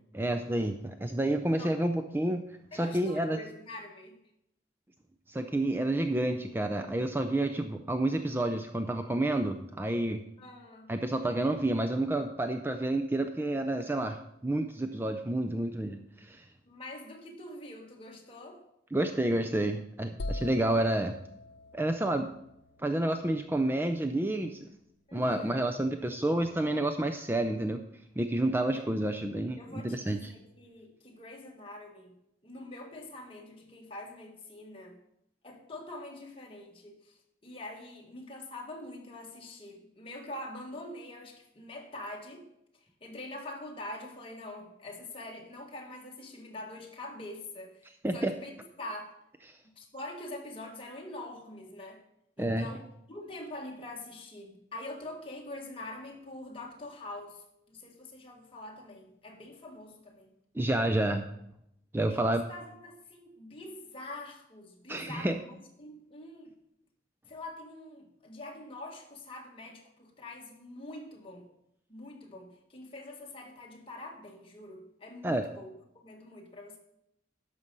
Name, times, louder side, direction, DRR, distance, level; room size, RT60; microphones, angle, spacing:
voice 1, 0.1-2.4 2.7-3.4 5.3-10.2 10.9-16.4 18.9-21.1 21.7-22.3 22.8-24.7 25.1-27.8 28.2-30.3 48.0-48.3 52.4-52.7 60.5-61.2 61.9-62.4 64.9-65.4 75.2-75.5, right 1 dB, 15° right, 6 dB, 0.5 m, -29 dB
voice 2, 2.7-4.2 10.4-10.9 16.6-18.6 25.1-25.6 28.7-29.2 29.6-32.2 32.4-35.0 35.4-42.5 42.7-49.1 49.6-52.0 52.4-60.3 62.1-66.5 67.3-71.5 71.9-76.8, left 1 dB, 30° left, 1 dB, 1.8 m, -45 dB
sound 1, 20.2-24.0, left 1 dB, 80° left, 0.6 m, -42 dB
11.5 x 6.6 x 5.4 m, 0.79 s
head